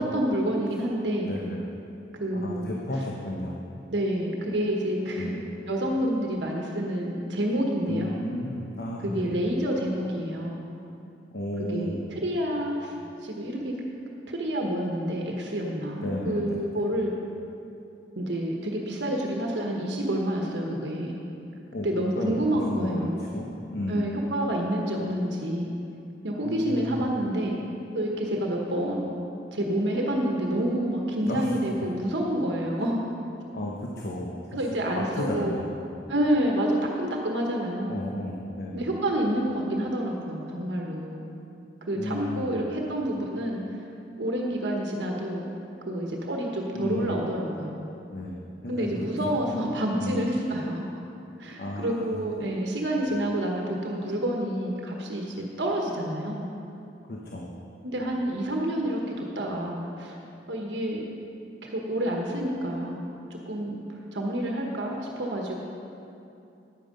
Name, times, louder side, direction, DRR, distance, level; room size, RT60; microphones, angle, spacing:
voice 1, 0.0-1.3 2.1-2.7 3.9-5.4 5.7-8.2 9.0-10.6 11.6-12.9 13.2-13.7 14.3-17.1 18.1-21.2 21.8-23.3 23.9-25.7 26.2-27.5 27.9-29.2 29.5-33.0 34.5-35.6 36.1-38.0 38.7-41.3 41.8-43.6 44.2-45.5 45.9-47.9 48.7-50.8 51.4-56.5 57.8-60.2 60.5-61.0 61.6-63.0 63.3-63.8 64.1-65.6, right 1 dB, 75° right, 0 dB, 1.2 m, -28 dB
voice 2, 1.2-1.6 2.3-3.6 5.1-5.3 7.9-9.4 11.3-12.0 16.0-16.6 21.7-24.1 26.4-27.1 31.3-31.5 33.5-34.4 34.9-35.7 37.9-38.9 41.9-42.6 46.7-47.1 48.1-48.4 48.6-49.6 50.0-50.2 51.6-52.1 57.1-57.5, left 1 dB, 60° left, -2 dB, 1.0 m, -33 dB
9.9 x 9.0 x 5.2 m, 2.7 s
head